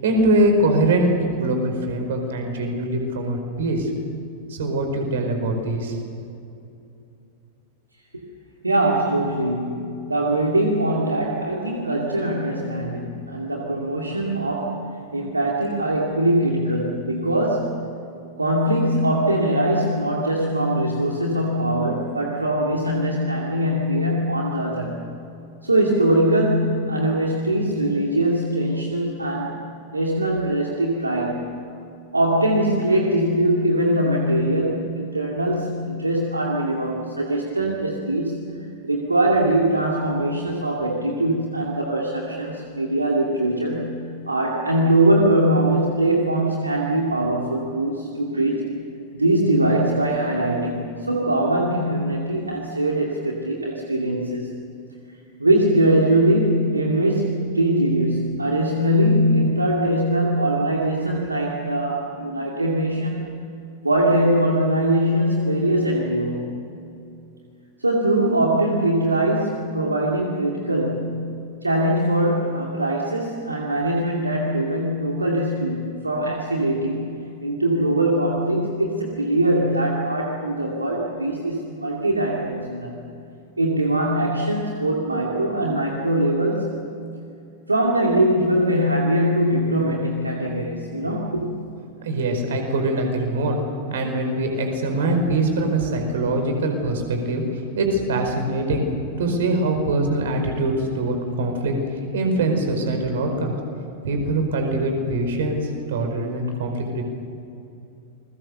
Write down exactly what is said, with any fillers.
into a coherent global framework and genuinely promote peace. So, what you tell about this? Yeah, absolutely. The building on that, I think culture understanding and the promotion of empathy are equally critical because conflicts often arise not just from resources of power but from misunderstanding and fear on the other. So, historical anomalies, religious tensions, and nationalistic pride often is great dispute even the material internals interests are minimal. Suggestion is peace require a deep transformations of attitudes and the perceptions, media literature, art and global performance platforms can be powerful tools to bridge these divides by highlighting so common humanity and shared experti- experiences which gradually limits prejudice. Additionally, international organizations like the United Nations, World Health Organizations, various N G O, so through often criticized providing critical challenge for uh, crisis and management that prevent local dispute from accelerating into global conflicts. It's clear that part to the world peace is multidimensional. It demands actions both micro and macro levels from the individual behavior to diplomatic categories, you know. Yes, I couldn't agree more. And when we examine peace from a psychological perspective, it's fascinating to see how personal attitudes toward conflict influence societal outcomes. People who cultivate patience, tolerance, and conflict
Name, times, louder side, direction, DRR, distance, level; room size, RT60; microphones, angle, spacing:
voice 1, 0.0-1.1 1.3-3.9 4.5-6.0 92.0-93.6 93.9-98.9 99.2-103.5 104.0-107.0, right 2 dB, 60° right, 4 dB, 4.8 m, -23 dB
voice 2, 8.6-14.8 15.1-17.8 18.4-24.9 25.6-31.6 32.1-38.5 38.8-48.7 49.2-54.5 55.4-63.2 63.8-66.6 67.8-71.3 71.6-77.1 77.4-82.9 83.6-86.7 87.7-91.5, right 1 dB, 80° right, -1 dB, 2.5 m, -22 dB
28.5 x 21.5 x 6.8 m, 2.7 s
figure-of-eight pair, 90°, 0 cm